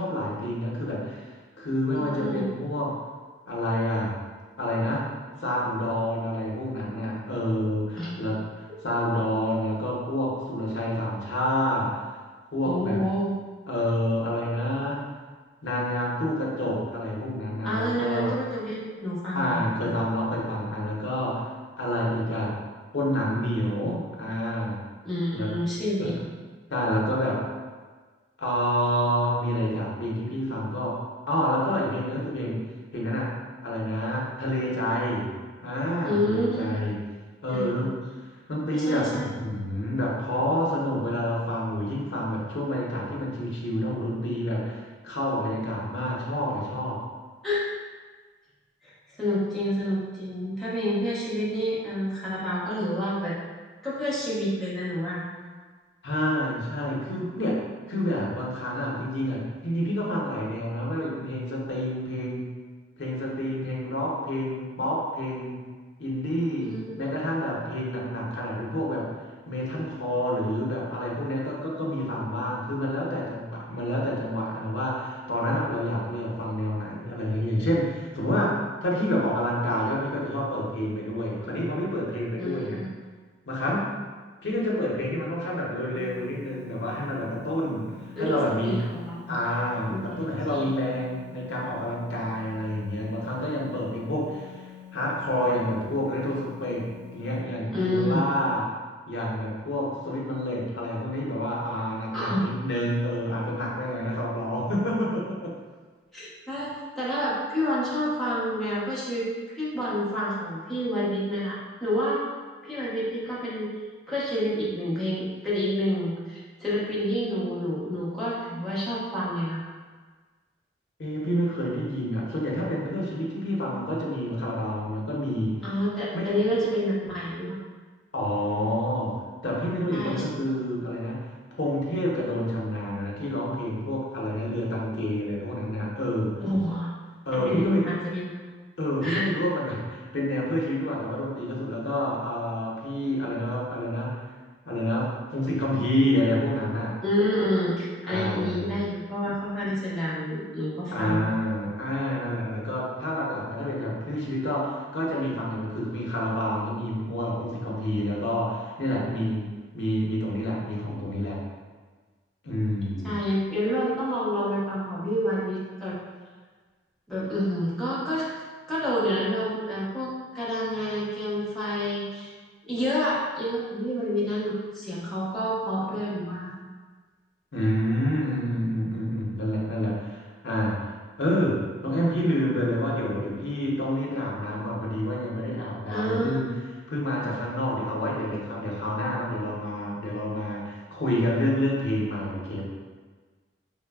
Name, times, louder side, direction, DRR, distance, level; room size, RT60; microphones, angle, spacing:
voice 1, 0.0-3.0 3.4-4.2 4.6-12.0 12.5-13.1 13.7-15.1 15.6-18.4 19.3-21.5 21.8-22.6 22.9-24.8 25.3-25.6 26.0-26.2 26.7-27.5 28.4-35.3 35.6-37.0 37.4-38.0 38.5-47.0 56.0-62.5 63.0-65.6 66.0-69.2 69.5-82.8 83.5-83.9 84.4-88.9 89.3-94.6 94.9-98.7 99.1-105.5 121.0-125.6 126.1-126.3 128.1-131.3 131.6-136.4 137.3-137.9 138.8-144.2 144.7-147.0 148.0-148.8 150.9-161.4 162.4-163.2 177.5-180.9 181.2-186.5 186.9-192.6, equal, 75° left, -3 dB, 0.6 m, -28 dB
voice 2, 1.9-2.5 8.0-8.2 12.6-13.3 17.6-19.9 25.0-26.3 36.0-36.8 37.5-37.9 38.7-39.3 47.4-47.6 49.2-53.4 53.8-55.3 66.6-67.0 82.4-82.9 88.2-89.4 89.9-90.7 97.7-98.3 102.1-102.4 106.1-109.3 109.6-112.3 112.6-113.7 114.1-119.7 125.6-127.6 129.9-130.2 136.4-136.9 137.3-138.3 139.0-139.2 147.0-151.3 163.0-166.0 167.1-168.4 168.7-172.3 172.6-176.5 185.9-186.4, equal, ahead, -10 dB, 0.6 m, -28 dB
sound 1, 86.0-97.4, left 9 dB, 65° right, 0.4 m, -46 dB
3.1 x 2.0 x 2.2 m, 1.4 s
head